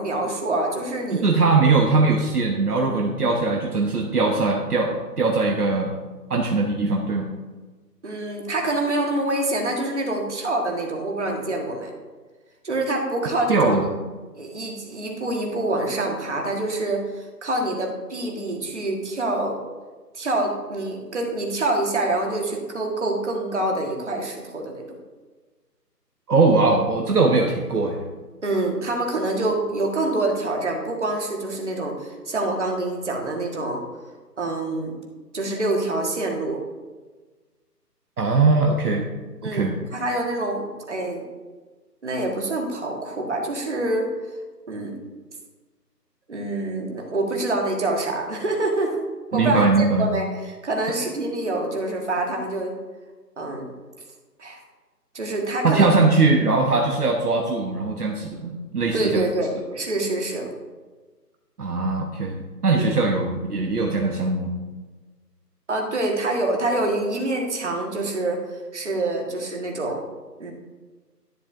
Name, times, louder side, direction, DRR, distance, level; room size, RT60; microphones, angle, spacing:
voice 1, 0.0-1.2 8.0-11.9 12.6-13.8 14.4-19.6 20.1-24.9 28.4-33.8 34.4-34.9 35.3-36.6 39.4-41.3 42.0-44.1 44.7-45.0 46.3-50.2 50.6-52.7 53.4-53.7 54.4-54.6 55.1-55.9 58.9-60.5 62.8-62.9 65.7-68.4 68.7-70.0 70.4-70.5, right 2 dB, 45° right, 1 dB, 1.6 m, -26 dB
voice 2, 1.1-5.9 6.3-7.3 13.5-13.9 26.3-28.0 38.2-39.1 39.4-39.8 49.3-50.1 55.6-59.3 61.6-62.4 62.6-64.5, right 3 dB, 65° right, 1 dB, 1.1 m, -20 dB
10.5 x 9.8 x 2.6 m, 1.3 s
figure-of-eight pair, 170°, 49 cm